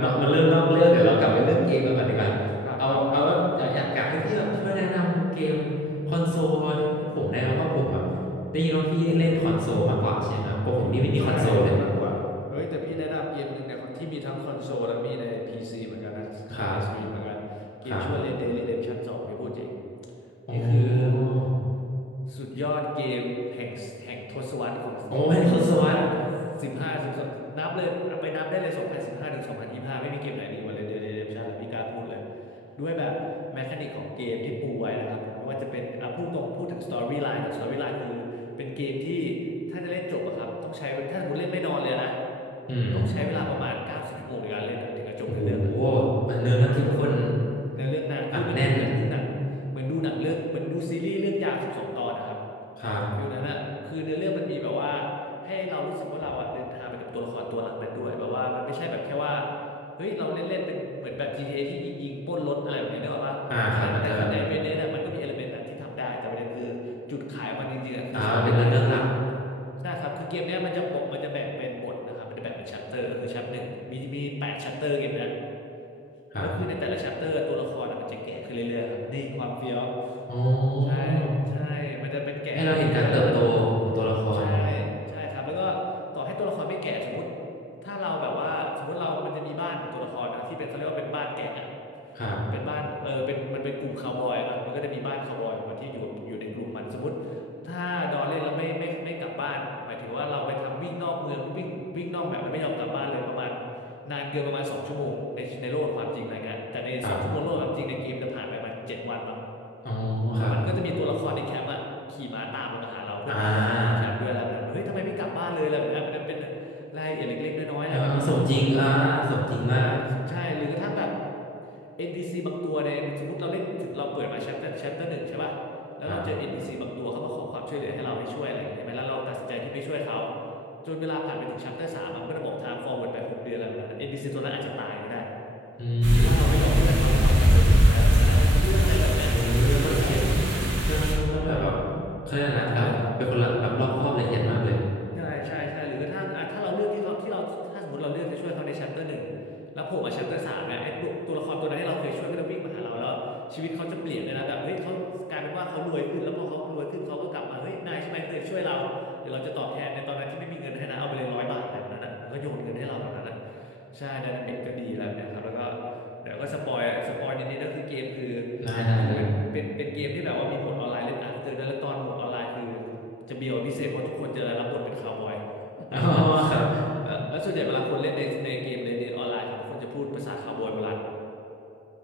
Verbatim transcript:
เนาะมันเริ่มนอกเรื่องเดี๋ยวเรากลับไปเรื่องเกมกันก่อนดีกว่าเอาเอาว่าอยากกลับไปที่แบบที่ว่าแนะนำเกมคอนโซลผมแนะนำว่าผมแบบได้ยินว่าพี่เล่นคอนโซลมากกว่าใช่ไหมเพราะผมนี่ไม่มีคอนโซลเลยมากกว่าเฮ้ยแต่พี่แนะนำเกมนึงเนี่ยที่มีทั้งคอนโซลและมีใน พี ซี เหมือนกันนะคลาสมีเหมือนกันเกมชื่อ Red Dead Redemption สองที่พูดจริงนี่คือสุดยอดเกมแห่งแห่งทศวรรษของโอ้แห่งทศวรรษสิบห้า สิบสองนับเลยไปนับได้เลยสองพันสิบห้าถึงสองพันยี่สิบห้าไม่มีเกมไหนดีกว่า Red Dead Redemption พี่กล้าพูดเลยด้วยแบบแมคานิกของเกมที่ปูไว้นะครับไม่ว่าจะเป็นพูดตรงพูดถึงสตอรี่ไลน์สตอรี่ไลน์คือเป็นเกมที่ถ้าจะเล่นจบอะครับต้องใช้ถ้าคุณเล่นไม่นอนเลยนะต้องใช้เวลาประมาณเก้าสิบชั่วโมงในการเล่นถึงจะจบเรื่องโอ้มันเนื้อเรื่องที่คนเนื้อเรื่องนานคือแน่นเหมือนดูหนังเหมือนดูหนังเรื่องเหมือนดูซีรีส์เรื่องยาวสิบสองตอนนะครับฟิลนั้นอะคือเนื้อเรื่องมันมีแบบว่าให้เรารู้สึกว่าเราเดินทางไปกับตัวละครตัวหลักนั้นด้วยแบบว่ามันไม่ใช่แบบแค่ว่าเฮ้ยเราเล่นเล่นเป็นเหมือนแบบ จี ที เอ ที่ยิงปล้นรถอะไรแบบนี้นะว่าแต่ในเวทเนี่ยมันก็มีเอลิเมนต์ที่ทำได้แต่ประเด็นคือจุดขายมันจริงๆอ่าเป็นเรื่องหลักใช่ครับคือเกมนี้มันจะบอกมันจะแบ่งเป็นบทนะครับมันจะแบ่งเป็นชัปเตอร์คือชัปหนึ่งมีมีแปดชัปเตอร์เกมนั้นก็คือในแต่ละชัปเตอร์ตัวละครมันจะแก่ขึ้นเรื่อยๆนี่ความเฟี้ยวใช่ใช่มันจะเป็นแก่ให้เราเห็นการเติบโตของตัวละครใช่ใช่ครับแล้วก็ต่อให้ตัวละครไม่แก่สมมติถ้าเราแบบว่าสมมติเรามันจะมีบ้านของตัวละครที่เป็นเขาเรียกว่าเป็นบ้านแก่เป็นบ้านเออเป็นมันเป็นกลุ่มคาวบอยนะมันก็จะมีบ้านคาวบอยมาที่อยู่อยู่ในกลุ่มมันสมมติถ้าดอนเล่นแล้วไม่ไม่ไม่กลับบ้านหมายถึงว่าเราไปทำวิ่งนอกเมืองวิ่งวิ่งนอกแบบไม่ยอมกลับบ้านเลยประมาณนานเกินประมาณสองชั่วโมงในในโลกความจริงอะไรเงี้ยแต่ในสองชั่วโมงโลกความจริงในเกมจะผ่านไปประมาณเจ็ดวันมั้งมันก็จะมีตัวละครในแคมป์อ่ะขี่ม้าตามมาหาเราแคมป์ด้วยแล้วเฮ้ยทำไมไม่กลับบ้านเลยอะไรแบบนี้มันเป็นรายละเอียดเล็กๆน้อยๆอะไรสมจริงอ่ะสมจริงมากใช่หรือถ้าแบบ เอ็น พี ซี บางตัวเนี่ยสมมติเราเล่นเราเปิดมาแชปเตอร์แชปเตอร์หนึ่งใช่ป่ะแล้วเราเจอ เอ็น พี ซี บางตัวเขามาขอความช่วยเหลือให้เราให้ช่วยอะไรอย่างเงี้ยแล้วเราตัดสินใจที่ไม่ช่วยเขาจนเวลาผ่านไปถึงแชปเตอร์สามมันก็จะบอกไทม์ฟอร์เวิร์ดไปหกเดือนแล้วนะ เอ็น พี ซี ตัวนั้นอาจจะตายก็ได้ถ้าเราไม่ยอมที่จะทำแบบเขาเรียกอะไรนะเป็นคนแบบรอบคอบละเอียดมากเลยใช่ใช่ใช่หรือถ้าถ้าเราเลือกที่เราที่เราถ้าสมมติเราเลือกจะช่วยเขาในแชปเตอร์หนึ่งแล้วโผล่มาแชปเตอร์สามเนี่ยไอ้ตัวละครตัวนั้นที่เราเคยช่วยก็จะวิ่งมาหาเราแล้วชีวิตเขาจะเปลี่ยนเลยนะแบบเฮ้ยเขากลายเป็นว่าเขารวยขึ้นแล้วพอเขารวยขึ้นเขาก็กลับมาเฮ้ยนายใช่ไหมเคยช่วยเราเดี๋ยวเราจะตอบแทนในตอนนั้นที่ไม่มีเงินให้นะเอาไปเลยร้อยบาทแบบนั้นนะก็โยนเงินให้เราแบบนั้นนะใช่ไดนามิกก็ดีแล้วนะครับแล้วก็เดี๋ยวก็สปอยสปอยนิดนึงก็คือเกมคือเป็นเป็นเกมที่แบบว่ามีผลออนไลน์เล่นอ่ะเจอแล้วตอนผลออนไลน์คือจะเบียวพิเศษเพราะทุกคนจะรับบทเป็นคาวบอยแล้วส่วนใหญ่เวลาคนเล่นในในเกมในออนไลน์คนจะพูดภาษาคาวบอยโบราณ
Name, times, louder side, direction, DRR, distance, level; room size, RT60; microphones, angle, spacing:
voice 1, 0.0-2.3 2.8-5.8 6.1-8.0 8.5-11.7 16.5-16.8 17.9-18.1 20.5-21.5 25.1-26.0 42.7-43.0 45.3-47.3 48.3-48.9 52.8-53.0 63.5-64.3 68.1-69.0 76.3-76.5 80.3-81.3 82.5-83.6 83.9-84.6 92.1-92.4 107.0-107.2 109.8-110.5 113.3-114.0 117.9-119.9 126.1-126.2 135.8-136.8 139.3-140.4 140.9-141.8 142.3-142.9 143.2-144.8 168.6-169.3 175.9-176.8, equal, 45° left, -3 dB, 1.0 m, -23 dB
voice 2, 2.6-3.2 9.1-9.5 10.8-12.2 12.5-19.7 20.5-21.1 22.3-26.1 26.6-32.2 32.8-33.1 33.5-39.3 39.7-42.1 42.9-45.7 46.7-47.1 47.7-49.4 49.7-52.4 53.2-55.1 55.4-59.4 60.0-63.4 63.7-69.1 69.8-75.3 76.4-79.9 80.8-83.3 84.3-85.8 86.1-87.3 87.8-91.6 92.5-103.6 104.0-109.4 110.5-111.8 112.1-118.7 119.7-121.1 122.0-125.5 126.0-130.3 130.8-135.3 136.1-139.3 139.9-140.1 141.4-141.6 142.7-143.1 145.1-149.3 149.7-153.2 153.5-158.9 159.2-168.5 169.0-172.9 173.3-175.4 175.8-176.2 177.0-180.9, left 2 dB, 70° left, 1 dB, 0.6 m, -31 dB
Ambeo binaural Summer rains and thunderstorm, 136.0-141.1, equal, 75° right, 1.2 m, -20 dB
8.8 x 3.3 x 3.8 m, 2.8 s
head